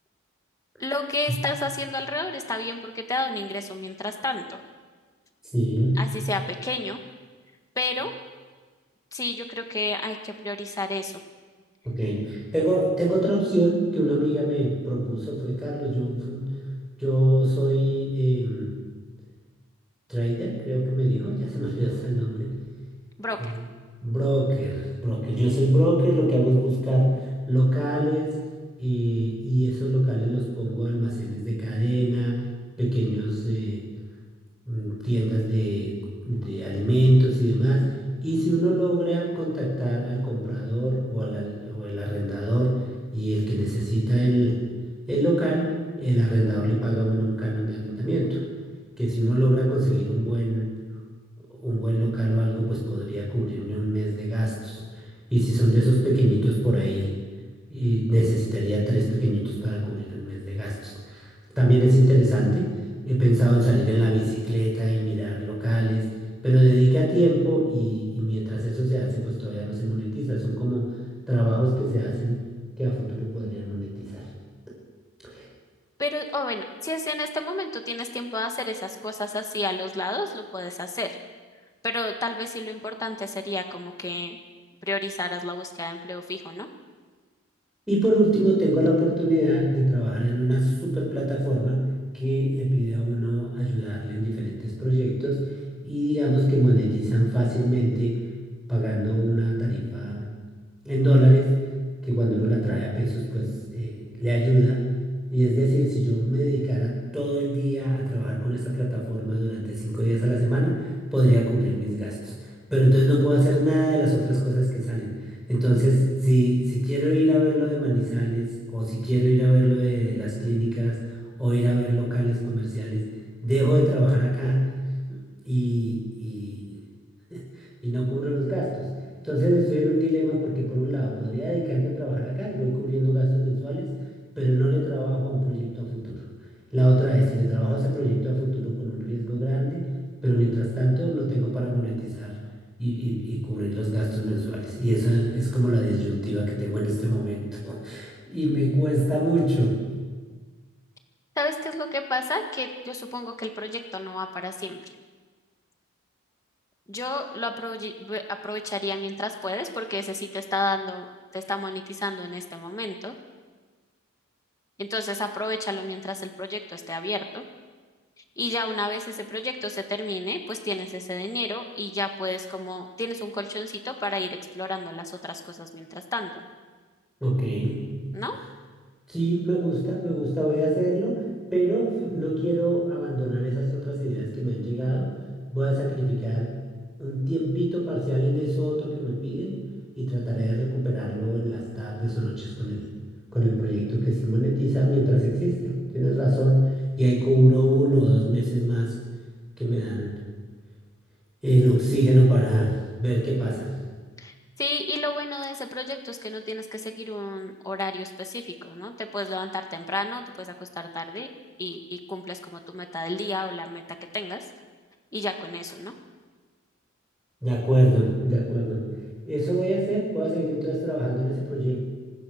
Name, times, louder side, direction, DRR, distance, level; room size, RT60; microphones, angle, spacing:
voice 1, 0.8-4.6 6.0-7.0 7.8-8.1 9.1-11.1 23.2-23.5 76.0-81.2 81.8-84.4 84.8-86.7 151.4-154.9 156.9-161.1 161.3-163.2 164.8-167.4 168.4-176.4 178.1-178.4 204.2-211.3 211.6-213.8 214.1-214.5 215.1-215.9, left 2 dB, 15° left, 5 dB, 1.8 m, -31 dB
voice 2, 5.5-6.0 11.8-16.6 17.0-18.7 20.1-22.5 23.4-23.5 24.0-28.4 28.8-32.4 32.8-33.8 34.7-36.0 36.2-37.9 38.2-42.9 43.1-44.6 45.1-48.4 49.0-50.8 51.6-57.1 57.7-62.8 63.0-66.1 66.4-70.9 71.3-72.4 72.8-74.3 75.2-75.4 87.9-95.5 95.8-98.2 98.7-100.3 100.8-101.6 102.1-104.9 105.3-121.0 121.4-123.0 123.4-124.8 125.1-125.2 125.4-126.8 127.3-128.9 129.2-133.9 134.4-136.2 136.7-139.9 140.2-142.4 142.8-149.8 177.2-177.8 179.1-181.2 181.5-185.2 185.5-186.5 187.0-189.6 190.0-192.9 193.3-198.9 199.6-200.1 201.4-202.7 203.0-203.7 217.4-218.8 219.3-221.9, right 1 dB, ahead, -5 dB, 6.1 m, -23 dB
25.5 x 19.0 x 6.7 m, 1.5 s
head